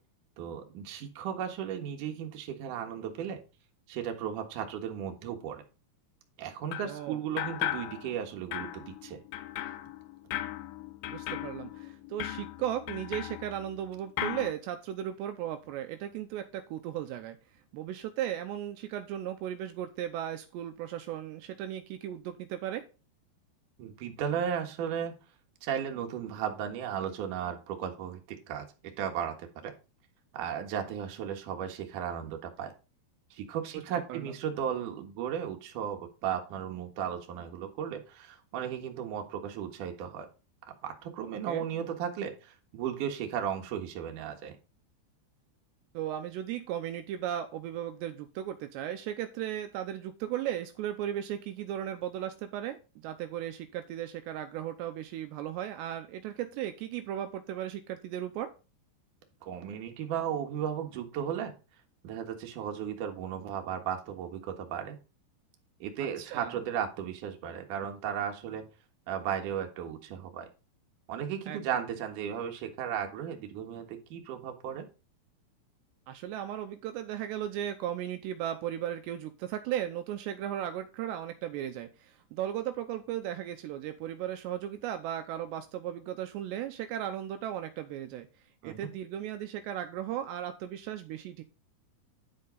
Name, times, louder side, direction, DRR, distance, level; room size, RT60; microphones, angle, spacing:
voice 1, 0.4-3.4 3.9-5.6 6.4-9.2 23.8-25.2 25.6-28.2 28.5-28.7 29.0-29.7 30.3-32.7 33.3-40.3 40.8-44.6 59.4-61.5 62.0-65.0 65.8-68.7 69.1-70.5 71.1-74.9 88.6-88.9, right 8 dB, 60° right, 3 dB, 2.5 m, -35 dB
sound 1, 6.7-7.0 7.4-8.2 8.5-13.9 14.2-14.5, left 13 dB, 80° left, 2.6 m, -37 dB
voice 2, 6.8-7.2 11.1-17.4 17.7-22.8 34.1-34.3 41.5-41.6 45.9-58.5 66.2-66.6 71.5-71.6 76.1-88.3 88.6-91.4, right 11 dB, 80° right, 7 dB, 2.8 m, -36 dB
10.5 x 5.6 x 4.0 m, 0.32 s
omnidirectional pair, 5.1 m